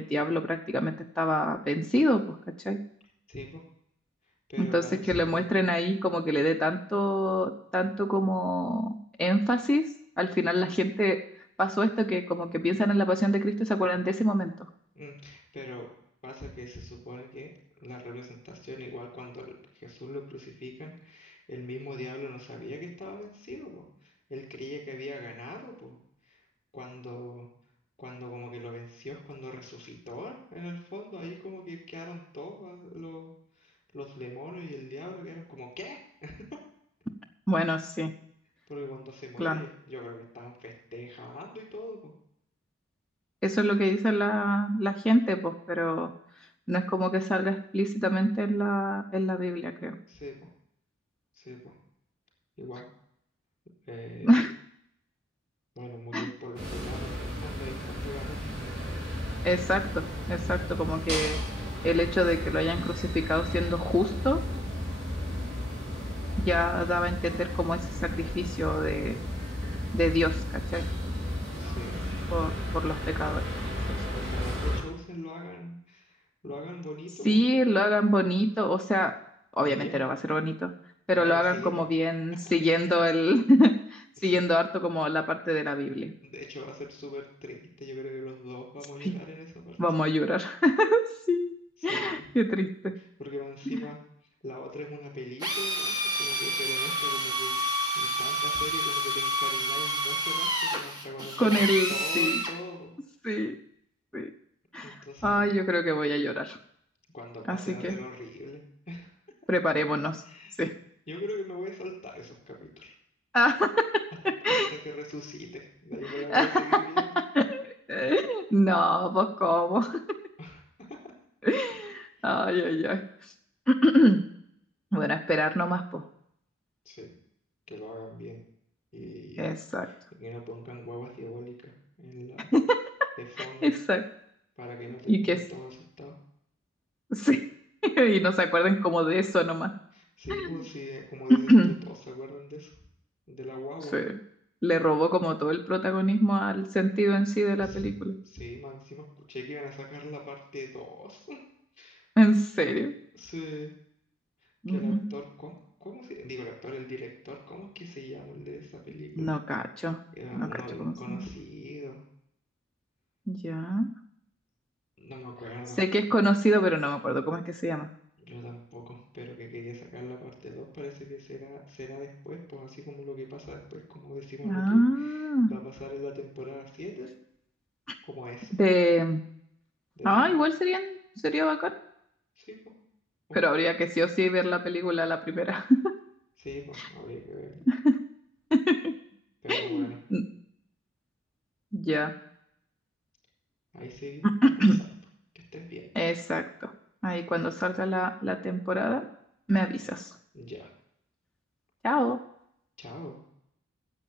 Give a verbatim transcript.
el diablo prácticamente estaba vencido, pues, ¿cachai? Sí, po, pero Entonces que le parece que muestren ahí como que le dé tanto, tanto como énfasis, al final la gente pasó esto que como que piensan en la pasión de Cristo y se acuerdan de ese momento. Mm, pero pasa que se supone que la representación, igual cuando l- Jesús lo crucifican, el mismo diablo no sabía que estaba vencido, po. Él creía que había ganado, po. Cuando, cuando como que lo venció es cuando resucitó, en el fondo, ahí como que quedaron todos ah, los, los demonios y el diablo quedaron como, ¿qué? Bueno, sí, Porque cuando se claro. muere, yo creo que estaban festejando y todo, po. Eso es lo que dice la, la gente, pues, pero no es como que salga explícitamente en la, en la Biblia, creo. Sí, po, sí, po. Igual. eh, Bueno, murió por los pecados en el fondo y después fue a ganar. Exacto, exacto, como que el hecho de que lo hayan crucificado siendo justo ya daba a entender como ese sacrificio de, de Dios, ¿cachai? Sí, Por, por los pecadores. ojalá The Chosen lo hagan, lo hagan bonito. Sí, lo hagan bonito, o sea, obviamente no Bien, va a ser bonito, pero lo pero hagan sí, como bien, siguiendo el, sí. siguiendo harto como la parte de la Biblia. De hecho va a ser súper triste. Yo creo que los dos vamos a Sí, llorar en esa parte. vamos a llorar. Sí, Sí, qué triste. porque va encima la otra es una película, entonces como que, pero en esta como que en tanta serie como que te encariñáis mucho más porque hasta cuando Con el, el actor y sí, todo. sí, sí. Entonces, Ay, yo creo que voy a llorar. cuando pase Así va a ser que horrible. preparémonos. Sí. Yo creo que me voy a saltar esos capítulos. Hasta que resucite. De ahí voy a poder seguir viendo. No, pues cómo. Ay, ay, ay. Bueno, esperar nomás, pues. Sí, que lo hagan bien. Y, Exacto. y que no pongan huevas diabólicas en la, de fondo Exacto. para que no Y que terminen s- todos asustados. sí. Y no se acuerden como de eso nomás. Sí, pues sí, eh, como dices tú, todos se acuerdan de eso. De la Sí. guagua. Le robó como todo el protagonismo al sentido en sí de la S- película. Sí, más encima escuché que iban a sacar la parte dos. ¿En serio? Sí, que el Mm, actor, ¿cómo, cómo se, digo el actor, el director, ¿cómo es que se llama el de esa película? No cacho. Era No uno cacho bien cómo se llama. conocido, Ya. no me acuerdo, Sé que es conocido, pero no me acuerdo cómo es que se llama. yo tampoco, pero que quería sacar la parte dos parece que será, será después, pues así como lo que pasa después, como decimos lo que va a Ah. pasar en la temporada siete como eso, De. Ah, de... igual serían, sería bacán. Sí, pues, Pero ojalá, habría que sí o sí ver la película la primera. sí, pues, habría que verlo, pero bueno, Ya, ahí seguimos conversando, que estés bien, exacto. Ahí cuando salga la, la temporada, me avisas. ya, Chao. chao.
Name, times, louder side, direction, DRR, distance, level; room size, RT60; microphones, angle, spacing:
voice 1, 0.0-2.4 2.6-2.8 4.6-9.8 10.2-11.2 11.6-14.5 37.5-38.1 39.4-39.6 43.4-46.1 46.7-50.0 54.2-54.5 56.1-56.3 59.4-61.4 61.8-64.4 66.4-69.2 69.9-70.9 72.3-73.4 73.9-74.0 77.2-79.1 79.6-80.7 81.1-86.1 89.0-89.2 89.8-91.5 91.8-92.9 93.7-93.8 101.4-102.4 103.2-103.6 104.1-104.3 104.7-106.6 107.5-108.0 109.5-110.2 110.6-110.7 113.3-114.7 116.0-120.0 121.4-123.0 123.7-124.2 124.9-126.1 129.4-129.9 132.5-133.1 133.4-134.0 135.1-135.4 137.1-137.4 137.8-139.7 140.3-140.6 141.3-141.7 143.9-144.2 144.6-148.1 152.2-152.9 154.6-155.1 159.2-160.0 160.3-160.5 160.8-161.3 163.3-163.9 165.8-167.9 174.4-175.5 178.6-179.2 180.0-181.0 181.2-181.7 183.3-185.9 186.8-186.9 187.7-188.0 188.5-188.9 189.5-190.2 191.7-192.1 194.4-194.8 196.0-196.7 197.0-199.1 199.5-200.1 201.8-202.2, equal, 5° left, 0 dB, 0.7 m, -26 dB
voice 2, 3.3-3.6 4.5-5.7 14.9-15.9 16.2-17.5 17.8-26.0 26.2-26.4 26.7-27.5 28.0-36.4 38.7-42.1 50.1-50.5 51.3-51.7 52.6-52.9 53.8-54.4 55.8-58.4 71.6-72.0 72.3-72.5 74.1-77.4 79.6-80.0 81.1-81.8 82.6-83.4 84.2-84.5 86.2-89.8 91.8-92.3 92.9-94.0 94.4-102.9 104.8-105.4 107.1-109.1 110.2-110.5 111.1-112.9 114.7-117.1 120.4-121.1 121.7-121.8 122.2-122.3 126.9-127.1 127.7-128.4 128.9-129.5 129.8-132.5 133.2-133.7 134.6-136.2 139.9-142.7 143.3-143.9 147.6-147.9 148.2-151.4 151.8-152.1 153.1-153.7 154.4-159.4 160.2-162.0 165.0-165.8 168.2-177.1 178.0-178.5 180.0-180.4 182.4-182.7 183.3-183.4 186.4-187.6 189.4-190.0 193.7-194.8 195.3-195.9 200.3-200.7 202.8-203.2, left 1 dB, 35° left, -1 dB, 4.1 m, -41 dB
sound 1, 56.6-74.8, left 1 dB, 55° right, 3.9 m, -33 dB
Drill, 95.4-102.6, equal, 20° right, 1.6 m, -29 dB
10.0 x 7.8 x 7.3 m, 0.71 s
head